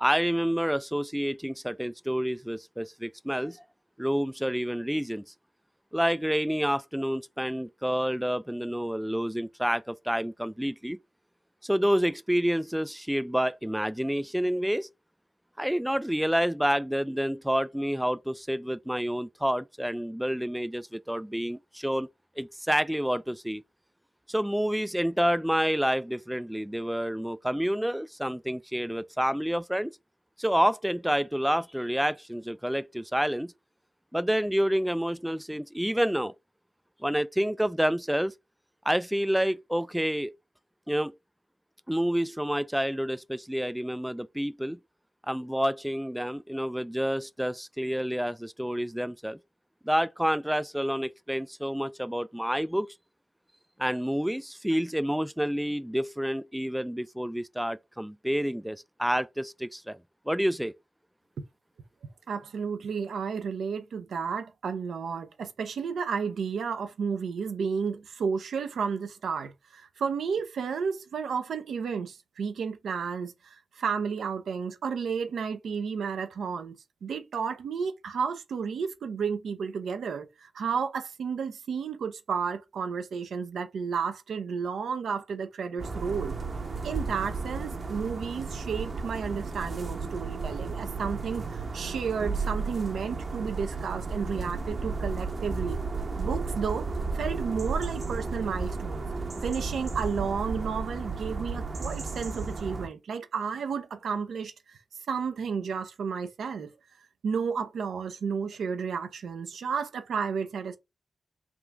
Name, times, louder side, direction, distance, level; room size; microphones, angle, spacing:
voice 1, 0.0-3.6 4.0-5.2 5.9-11.0 11.6-14.9 15.6-22.1 22.4-23.6 24.3-29.9 30.4-33.5 34.1-36.3 37.0-38.3 38.9-40.3 40.9-41.1 41.9-44.8 45.3-49.4 49.8-52.9 53.8-60.0 60.3-60.7, equal, 5° right, 0.3 m, -28 dB
voice 2, 62.3-76.7 77.0-86.3 86.8-95.8 96.2-99.1 99.4-104.8 105.1-106.7 107.2-110.8, right 6 dB, 85° right, 0.6 m, -32 dB
sound 1, 85.8-102.9, right 4 dB, 60° right, 0.9 m, -33 dB
3.6 x 2.5 x 4.4 m
cardioid pair, 45°, 0 cm